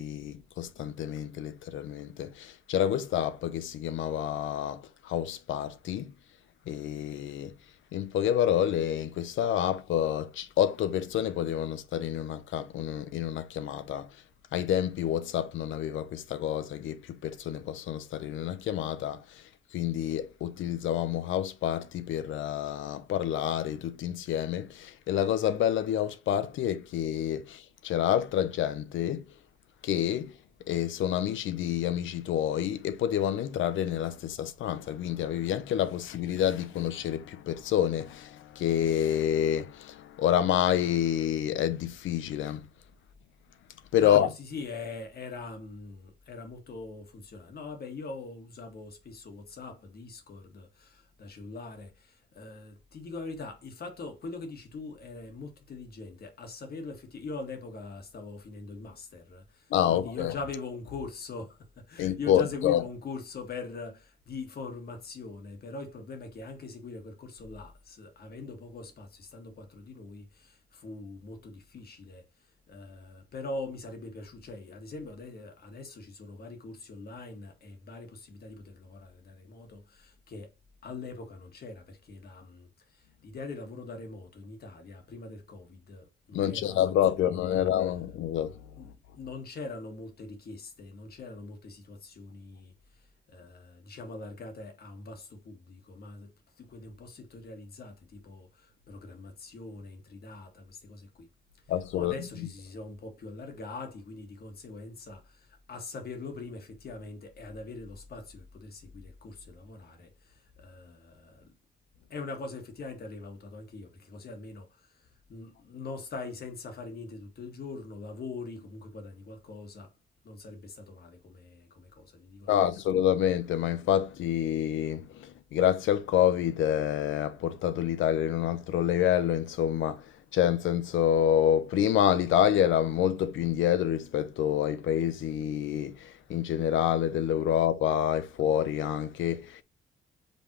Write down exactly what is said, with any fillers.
costantemente, letteralmente. C'era questa app che si chiamava House Party e in poche parole in questa app c- otto persone potevano stare in una, ca- un- in una chiamata. Ai tempi WhatsApp non aveva questa cosa che più persone possono stare in una chiamata, quindi utilizzavamo House Party per eh, parlare tutti insieme. E la cosa bella di House Party è che c'era altra gente che eh, sono amici di amici tuoi e potevano entrare nella stessa stanza, quindi avevi anche la possibilità di conoscere più persone, che oramai è difficile. Però No, sì, sì, è- era, mm, era molto funzionale. No, vabbè, io usavo spesso WhatsApp, Discord da cellulare. Eh, ti dico la verità, il fatto, quello che dici tu è molto intelligente. A saperlo effettivamente, io all'epoca stavo finendo il master, ah, quindi ok, io già avevo un corso, in io già seguivo corso. un corso per, di formazione, però il problema è che anche seguire quel corso là, s- avendo poco spazio e stando quattro di noi, fu molto difficile. Eh, però mi sarebbe piaciuto, cioè, ad esempio ade- adesso ci sono vari corsi online e varie possibilità di poter lavorare da remoto che all'epoca non c'era perché la, mh, l'idea del lavoro da remoto in Italia prima del Covid non Non c'era era, proprio, non era... insomma, esatto. non c'erano molte richieste, non c'erano molte situazioni, eh, diciamo, allargate a un vasto pubblico, ma quelle un po' settorializzate, tipo programmazione, entry data, queste cose qui. Mo adesso ci si Assolutamente. sono un po' più allargati, quindi di conseguenza a saperlo prima effettivamente e ad avere lo spazio per poter seguire il corso e lavorare, eh, è una cosa che effettivamente avrei valutato anche io, perché così almeno mh, non stai senza fare niente tutto il giorno, lavori, comunque guadagni qualcosa, non sarebbe stato male come, come cosa, ti dico la No, verità. assolutamente, ma infatti grazie al Covid eh, ha portato l'Italia in un altro livello, insomma, cioè nel senso prima l'Italia era molto più indietro rispetto ai paesi in generale dell'Europa e fuori anche.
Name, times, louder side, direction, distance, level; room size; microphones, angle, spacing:
voice 1, 0.0-6.1 6.7-7.5 7.9-14.1 14.5-19.4 19.7-29.3 29.8-30.3 30.7-42.7 43.9-44.3 59.7-60.3 62.0-62.8 86.3-88.6 101.7-102.3 122.5-139.6, left 10 dB, 75° left, 0.7 m, -28 dB
voice 2, 44.0-80.5 80.8-87.7 88.8-101.3 101.9-111.5 112.1-119.9 120.2-122.6, left 3 dB, 50° left, 1.8 m, -42 dB
5.3 x 3.3 x 3.0 m
cardioid pair, 90°, 20 cm